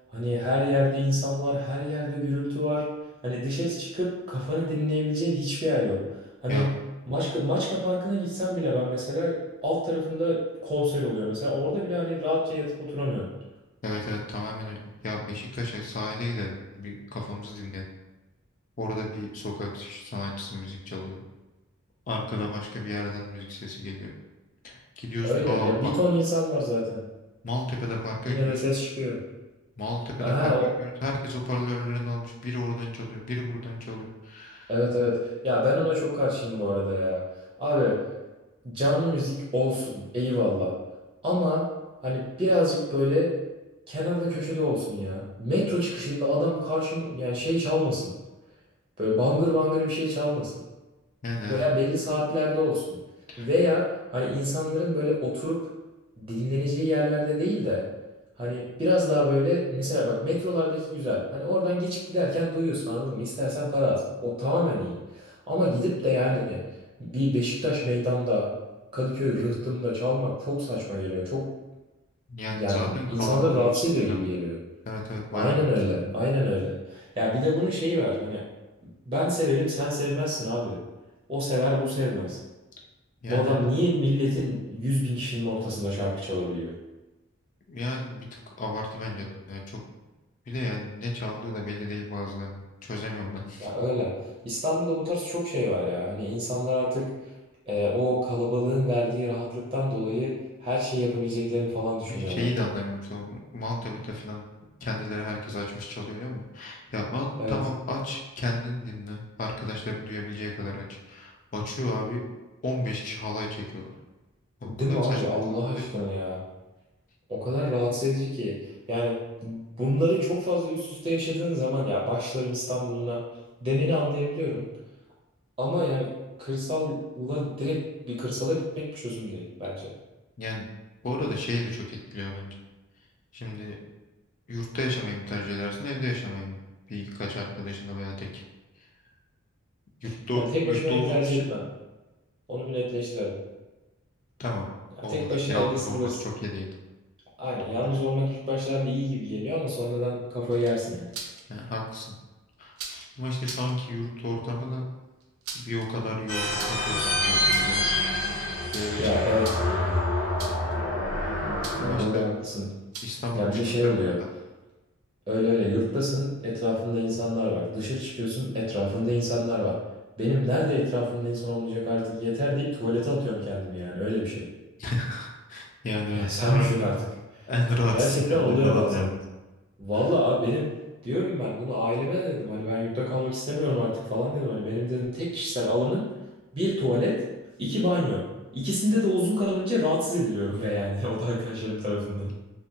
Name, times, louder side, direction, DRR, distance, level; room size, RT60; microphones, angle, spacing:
voice 1, 0.1-2.8 3.2-6.0 6.4-6.7 7.1-9.4 9.6-13.2 25.2-27.0 28.2-29.2 30.2-30.7 34.7-37.2 37.6-38.0 38.6-40.7 41.2-41.6 42.0-43.3 43.9-48.0 49.0-50.5 51.5-52.8 53.4-55.6 56.2-57.8 58.4-66.6 67.0-68.5 68.9-71.5 72.5-74.6 75.3-78.4 79.1-80.8 81.3-82.4 83.3-86.7 93.6-94.1 94.4-97.1 97.7-100.3 100.6-102.5 107.4-107.6 114.6-116.4 117.3-118.6 118.9-123.2 123.6-124.7 125.6-126.1 126.4-127.8 128.0-129.9 140.4-141.6 142.5-143.3 145.1-146.2 147.4-151.1 159.0-159.6 161.7-162.7 163.4-164.2 165.3-169.7 170.2-174.4 176.1-176.9 177.9-178.9 179.8-180.7 181.0-186.0 186.5-187.1 187.6-188.2 188.5-192.3, left 1 dB, 25° right, -6 dB, 0.4 m, -26 dB
voice 2, 13.8-17.8 18.8-21.2 22.1-24.1 24.6-25.9 27.4-28.6 29.8-30.3 30.6-34.7 51.2-51.6 53.3-53.5 72.3-74.2 74.9-76.0 83.2-83.6 87.7-89.8 90.5-93.7 102.1-104.4 104.8-112.2 112.6-113.9 114.6-114.7 115.1-115.6 115.9-116.0 130.4-130.7 131.0-132.6 133.3-133.7 134.5-136.6 136.9-138.4 140.0-141.6 144.4-144.6 145.0-146.1 146.4-146.7 147.6-147.8 151.5-152.1 152.6-154.8 155.5-157.9 158.3-159.1 159.7-159.8 161.8-162.3 163.0-163.6 163.9-164.0 174.8-176.7 177.5-179.2 179.9-180.1, left 2 dB, 35° left, 0 dB, 0.4 m, -32 dB
sound 1, 150.5-151.4 152.8-153.1 153.4-153.7 155.2-155.9 156.6-157.0 157.4-157.9 158.7-159.0 159.4-159.8 160.4-160.7 161.6-162.0 162.9-163.3, right 4 dB, 85° right, 0.4 m, -38 dB
sound 2, 156.3-162.0, left 1 dB, 75° left, 1.0 m, -27 dB
2.6 x 2.1 x 2.6 m, 1.1 s
head